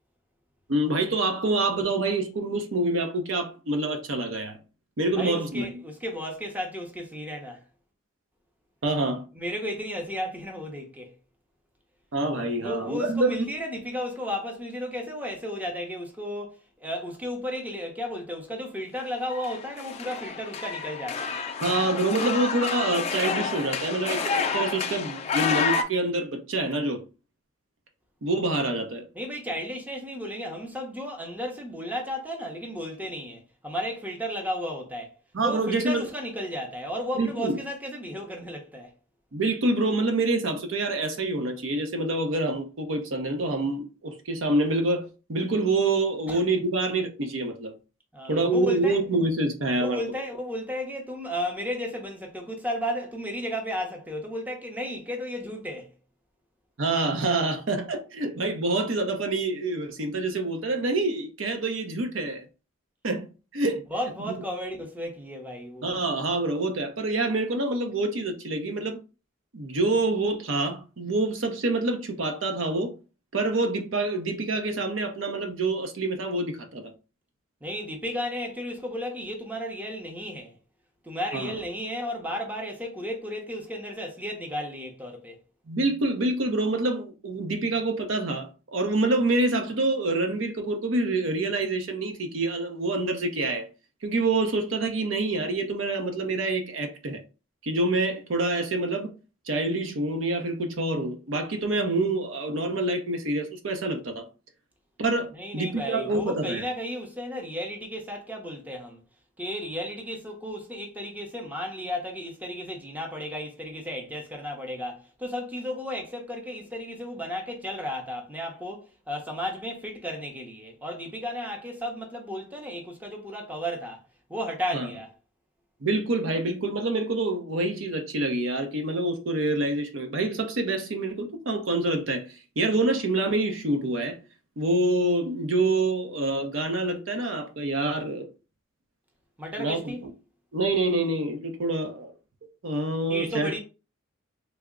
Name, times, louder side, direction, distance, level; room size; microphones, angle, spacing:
voice 1, 0.7-4.6 5.0-5.7 8.8-9.2 12.1-13.3 21.6-27.0 28.2-29.1 35.3-36.1 37.2-37.6 39.3-47.7 48.3-50.0 56.8-62.5 63.0-63.3 63.5-63.8 65.8-69.0 69.5-72.9 73.3-76.9 81.3-81.5 85.7-93.7 94.0-97.2 97.6-99.1 99.5-104.2 105.0-106.6 124.7-124.9 125.8-132.3 132.6-134.2 134.6-138.2 139.6-140.1 140.5-142.1 142.6-143.5, right 2 dB, 80° right, 0.7 m, -26 dB
voice 2, 5.2-7.6 9.3-11.2 12.6-21.4 29.1-35.1 35.4-38.9 46.3-46.4 48.1-49.0 49.8-55.9 63.9-65.9 77.6-80.5 81.0-85.4 105.3-109.0 109.4-124.0 124.3-125.1 139.4-140.0 143.1-143.6, equal, 10° right, 0.7 m, -34 dB
sound 1, 19.3-25.8, left 5 dB, 35° left, 0.4 m, -29 dB
3.4 x 2.1 x 3.6 m
head